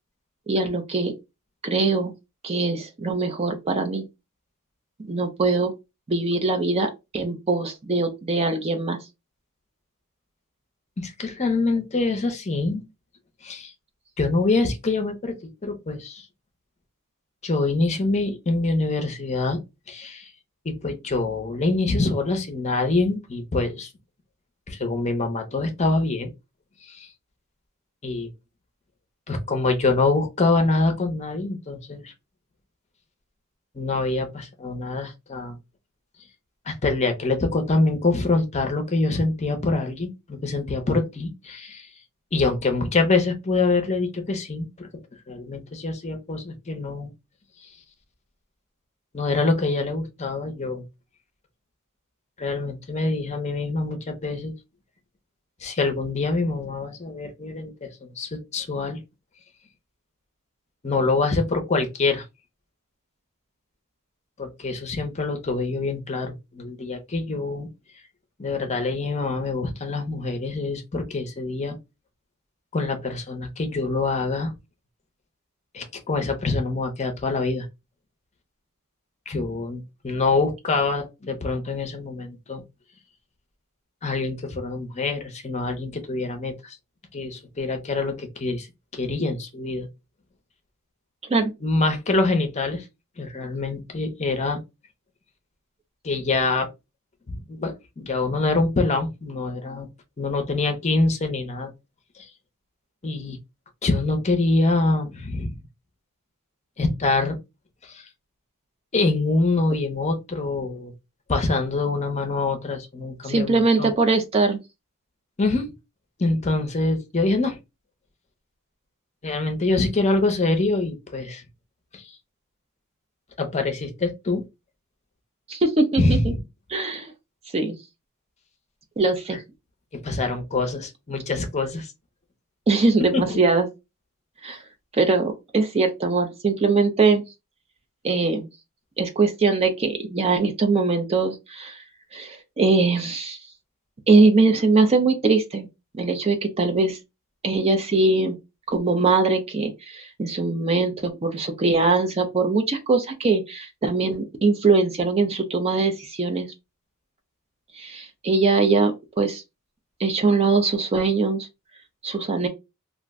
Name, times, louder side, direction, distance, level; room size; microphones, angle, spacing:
voice 1, 0.5-1.1 1.6-2.1 2.4-4.1 5.0-5.7 6.1-9.0 91.3-91.5 113.2-114.6 125.5-126.3 126.7-127.1 127.5-127.8 129.0-129.4 132.7-133.7 134.4-134.6 134.9-137.2 138.0-138.5 139.0-141.8 142.1-143.4 144.1-145.7 145.9-147.0 147.4-148.4 148.7-156.5 157.7-159.4 160.0-161.5 162.0-162.5, right 3 dB, 30° right, 0.4 m, -21 dB
voice 2, 11.0-12.8 13.4-13.7 14.2-16.3 17.4-19.6 19.9-20.3 20.6-23.9 24.7-26.3 26.8-27.1 28.0-28.3 29.3-32.1 33.8-35.6 36.7-41.9 42.3-44.9 45.3-47.1 47.6-47.7 49.1-50.8 52.4-54.5 55.6-59.0 60.8-62.2 64.4-67.7 68.4-71.8 72.7-74.5 75.7-77.6 79.3-82.6 84.0-86.8 87.1-88.7 88.9-89.9 91.6-92.8 93.2-94.6 96.0-96.7 97.3-99.9 100.2-101.7 102.2-102.3 103.0-103.4 103.8-105.5 106.8-107.4 107.8-108.1 108.9-110.9 111.3-113.9 115.4-115.7 116.2-117.6 119.2-121.4 121.9-122.1 123.4-124.4 126.0-126.4 129.9-131.9 133.1-133.4, left 3 dB, 30° left, 0.6 m, -25 dB
2.4 x 2.1 x 3.4 m
head